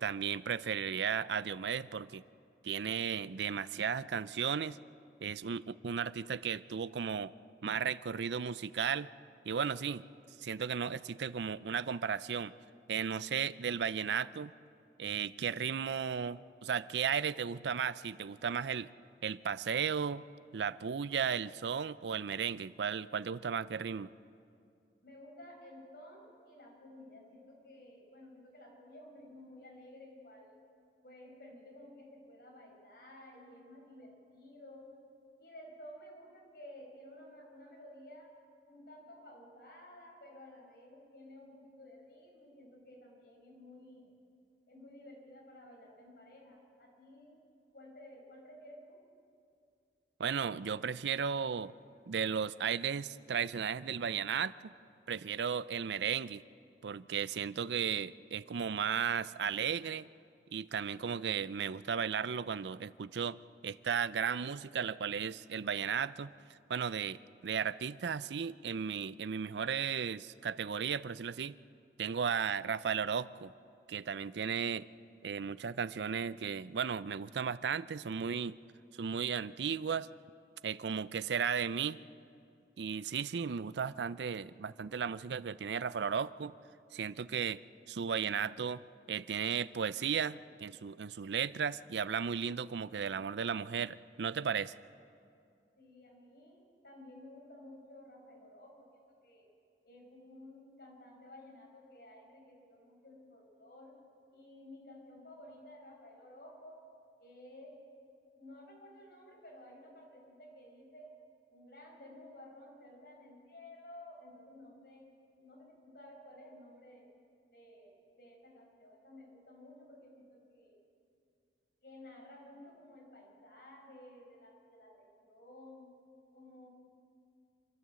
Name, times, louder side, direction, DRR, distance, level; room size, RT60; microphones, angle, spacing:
voice 1, 0.0-2.2 2.6-4.8 5.2-7.3 7.6-9.1 9.5-10.1 10.4-12.5 12.9-14.5 15.0-18.9 19.2-20.2 20.5-24.1 50.2-51.7 52.1-54.7 55.1-56.4 56.8-60.1 60.5-66.3 66.7-71.6 72.0-73.5 73.9-74.8 75.2-78.6 78.9-80.1 80.6-82.0 82.8-86.5 86.9-87.6 87.9-88.8 89.1-94.7, right 7 dB, 80° right, 17 dB, 0.5 m, -35 dB
voice 2, 25.0-30.6 31.0-34.9 35.4-38.3 38.7-44.1 44.7-47.4 47.7-49.0 95.8-98.9 99.2-99.5 99.8-104.0 104.3-106.8 107.2-107.8 108.4-111.1 111.5-115.1 115.3-117.0 117.5-120.8 121.8-125.9 126.3-126.7, left 1 dB, 65° left, -1 dB, 5.4 m, -54 dB
27.5 x 12.5 x 7.6 m, 2.4 s
head